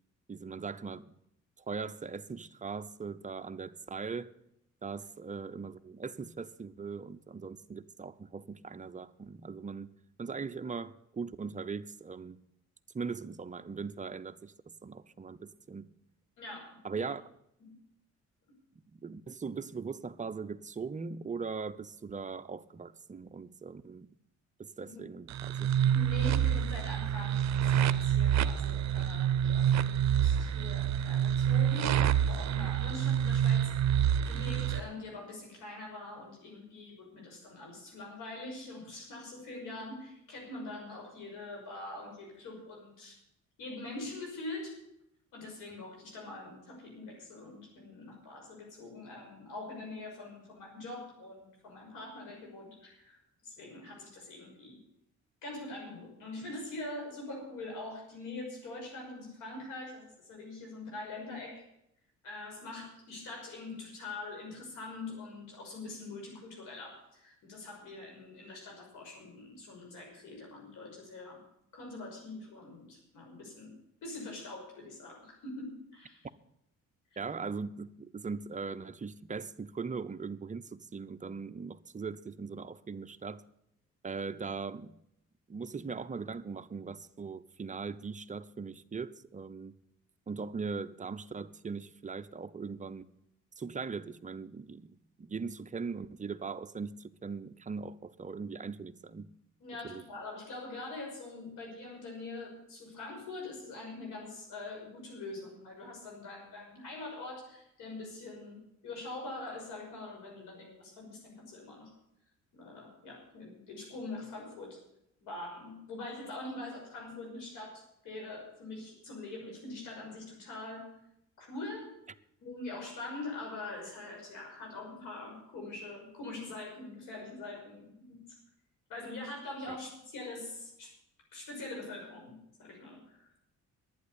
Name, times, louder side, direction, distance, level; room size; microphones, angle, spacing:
voice 1, 0.3-1.1 1.7-4.3 4.8-9.9 10.2-12.4 12.9-15.9 16.8-17.2 18.9-24.1 24.6-25.7 26.3-26.4 77.2-83.4 84.0-85.0 85.5-89.7 90.3-93.1 93.6-99.3 99.8-100.0 129.7-129.8, right 5 dB, 25° right, 0.7 m, -40 dB
voice 2, 16.4-17.1 17.6-17.7 24.9-25.0 25.9-43.2 43.6-44.8 45.3-54.8 55.4-61.6 62.2-71.4 71.7-73.7 74.0-76.2 77.1-77.2 99.6-111.9 112.5-114.8 115.2-121.0 121.4-122.0 122.4-128.2 128.9-130.9 131.3-133.3, left 2 dB, 90° left, 6.0 m, -44 dB
sound 1, 25.3-34.8, right 9 dB, 65° right, 0.7 m, -27 dB
11.0 x 9.6 x 8.3 m
cardioid pair, 90°, 30 cm